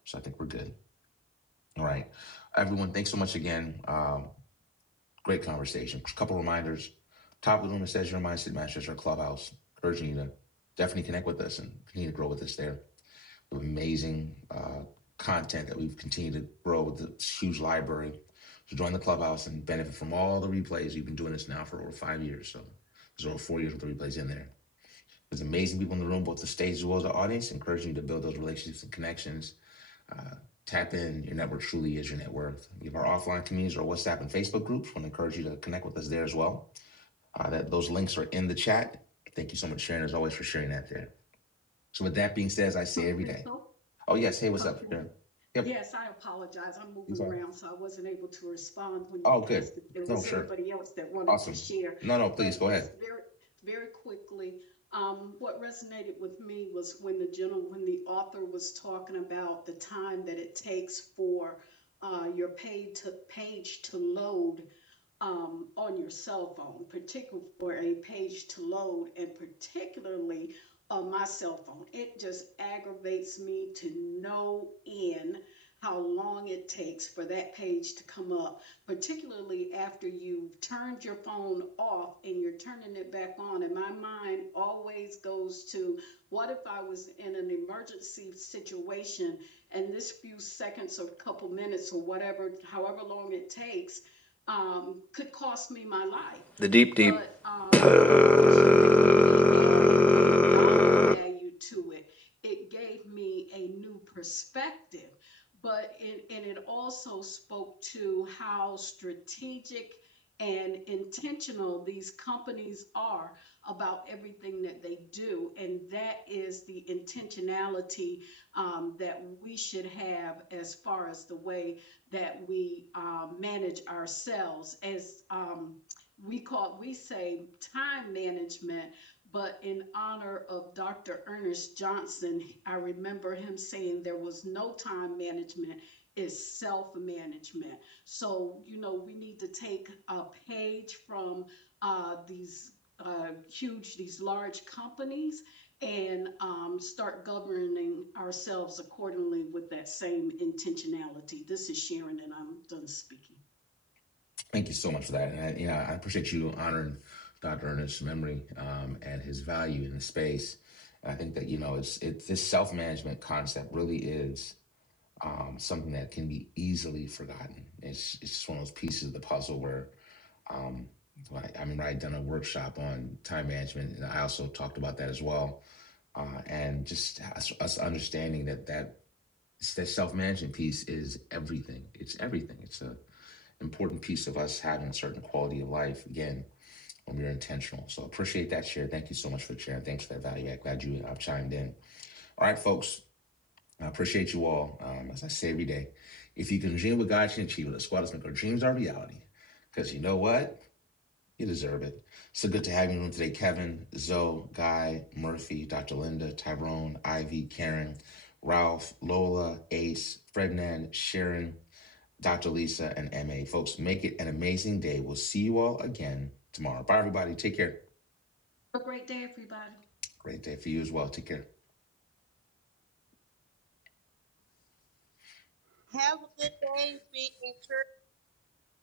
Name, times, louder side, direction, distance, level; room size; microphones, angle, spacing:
voice 1, 0.1-0.7 1.8-4.3 5.2-6.9 7.4-9.5 9.8-10.3 10.8-12.8 13.1-14.9 15.2-22.7 23.0-24.5 24.9-25.0 25.3-30.4 30.7-37.0 37.3-38.9 39.4-41.1 41.9-43.4 44.1-45.0 45.5-45.7 47.1-47.4 49.2-49.7 50.1-50.4 51.3-51.6 52.0-52.8 154.5-164.5 165.2-170.9 171.2-178.9 179.6-193.0 193.8-200.5 201.4-217.7 220.2-221.4 225.2-225.4, left 2 dB, 50° left, 1.1 m, -33 dB
voice 2, 43.0-43.6 44.6-45.0 45.6-49.6 49.9-52.1 52.4-53.2 53.6-54.6 54.9-64.9 65.2-109.9 110.4-125.7 126.2-142.7 143.0-153.4 218.7-219.8, right 1 dB, 70° left, 2.9 m, -37 dB
sound 1, 96.6-97.1 97.7-101.1, left 1 dB, 10° left, 0.8 m, -19 dB
voice 3, 225.9-227.8, right 7 dB, 75° right, 0.5 m, -32 dB
14.0 x 11.5 x 3.9 m
head